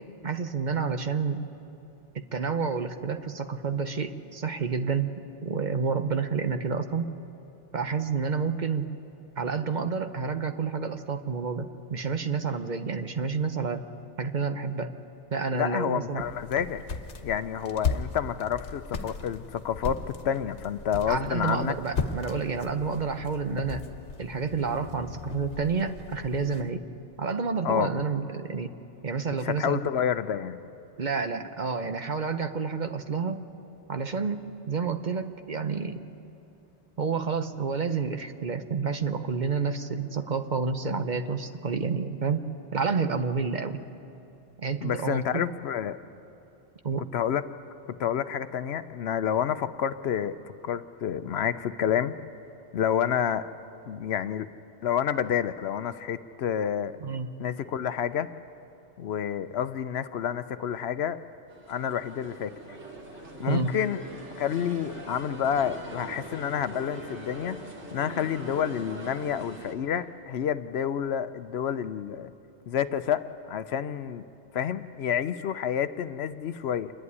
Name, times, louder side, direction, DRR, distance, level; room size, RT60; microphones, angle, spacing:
voice 1, 0.2-1.4 2.1-5.1 5.4-7.1 7.7-8.9 9.4-13.8 14.2-14.9 15.3-16.2 21.1-23.8 24.2-26.8 27.2-28.7 29.0-29.8 31.0-33.5 33.9-36.0 37.0-43.8 44.6-45.2 46.8-47.1 57.0-57.3 63.5-63.7, right 5 dB, 45° right, 8 dB, 0.8 m, -29 dB
voice 2, 15.5-16.8 17.2-21.7 27.6-28.0 29.3-30.6 44.8-46.0 47.1-47.4 48.0-52.1 52.7-53.5 53.9-54.5 54.8-56.9 57.4-58.3 59.0-61.2 61.7-62.5 63.4-64.0 64.4-67.6 67.9-72.3 72.7-74.2 74.5-76.9, left 9 dB, 70° left, 13 dB, 0.9 m, -29 dB
heavy barefoot on wood bip, 16.2-26.7, left 5 dB, 90° left, 1.4 m, -37 dB
sound 1, 61.5-69.7, right 1 dB, 85° right, 2.7 m, -42 dB
27.5 x 11.0 x 9.5 m, 2.8 s
omnidirectional pair, 1.2 m